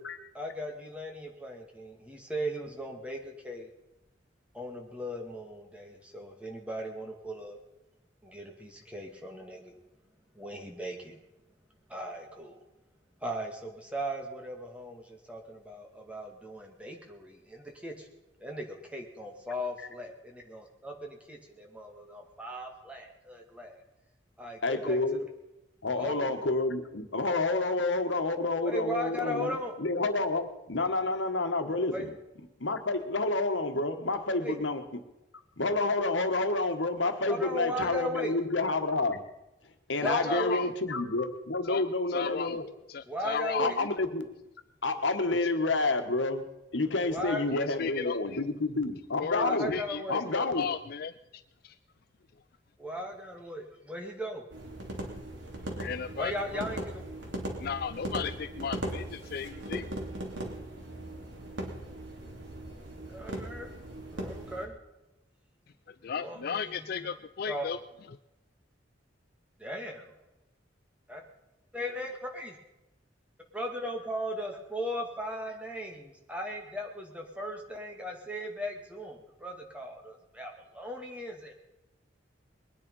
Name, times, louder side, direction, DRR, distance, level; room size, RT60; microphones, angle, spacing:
voice 1, 0.3-3.7 4.5-7.6 8.2-9.8 10.3-11.2 11.9-12.6 13.2-18.1 18.4-23.8 24.4-25.0 26.0-26.4 28.7-29.8 31.9-32.0 34.4-34.6 37.3-38.3 40.0-40.6 43.1-43.7 47.1-47.6 49.4-50.2 52.8-54.4 56.2-57.0 62.9-63.7 64.1-64.8 66.1-67.1 67.5-67.6 69.6-70.1 71.1-71.2 71.7-72.5 73.5-81.6, equal, 5° right, 2 dB, 2.1 m, -37 dB
voice 2, 24.6-25.2 25.8-32.1 32.6-34.8 35.6-39.2 39.9-42.7 43.6-44.3 44.8-46.4 46.7-49.7 50.1-50.6, left 2 dB, 90° left, 7 dB, 1.5 m, -29 dB
voice 3, 40.0-40.7 41.7-41.8 42.1-42.6 42.9-43.9 47.5-48.4 49.2-51.8 55.6-56.7 57.6-60.0 65.9-67.8, left 6 dB, 55° left, 12 dB, 0.4 m, -35 dB
sound 1, 54.5-64.7, right 1 dB, 85° right, 3.0 m, -39 dB
21.5 x 10.0 x 5.5 m, 0.95 s
head